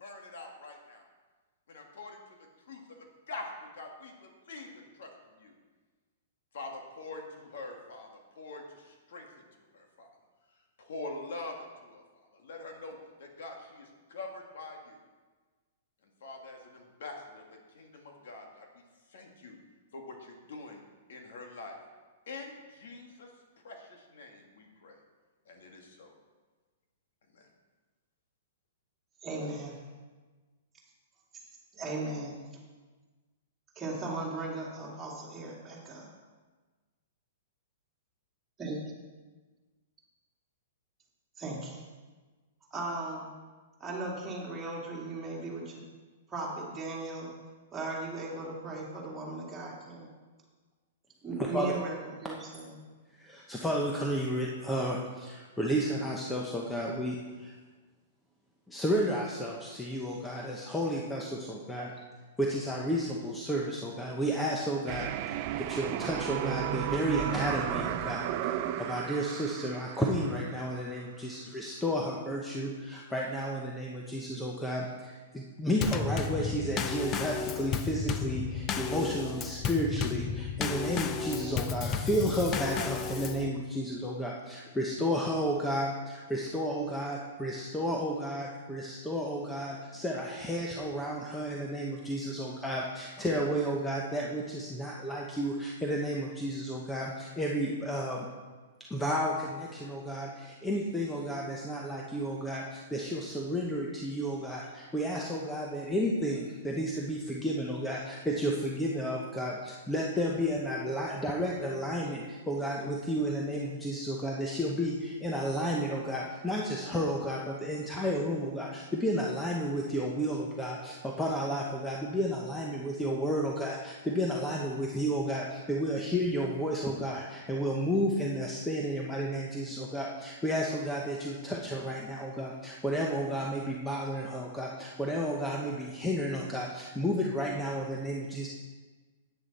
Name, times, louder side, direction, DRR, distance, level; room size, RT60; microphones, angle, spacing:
voice 1, 0.0-1.1 1.7-2.2 2.7-5.6 6.5-9.4 9.7-10.1 10.8-15.0 16.2-18.8 19.1-19.6 19.9-20.8 21.1-21.8 22.3-23.3 23.6-25.0 25.5-26.1 27.3-27.5, left 3 dB, 70° left, 2 dB, 2.0 m, -45 dB
voice 2, 29.2-29.8 31.7-32.4 33.8-35.5 38.6-38.8 41.4-41.8 42.7-43.3 43.8-45.7 46.3-47.3 47.7-50.1 51.2-52.8, right 2 dB, 15° right, -4 dB, 2.4 m, -37 dB
voice 3, 51.4-51.7 53.2-57.5 58.7-61.9 62.4-65.1 65.6-98.3 98.9-138.5, equal, 5° left, -2 dB, 0.9 m, -32 dB
sound 1, 64.9-70.8, right 12 dB, 35° right, 0.4 m, -34 dB
Drum kit / Snare drum / Bass drum, 75.8-83.5, left 6 dB, 25° left, 0.5 m, -33 dB
9.9 x 9.1 x 4.2 m, 1.3 s
hypercardioid pair, 155°, 0 cm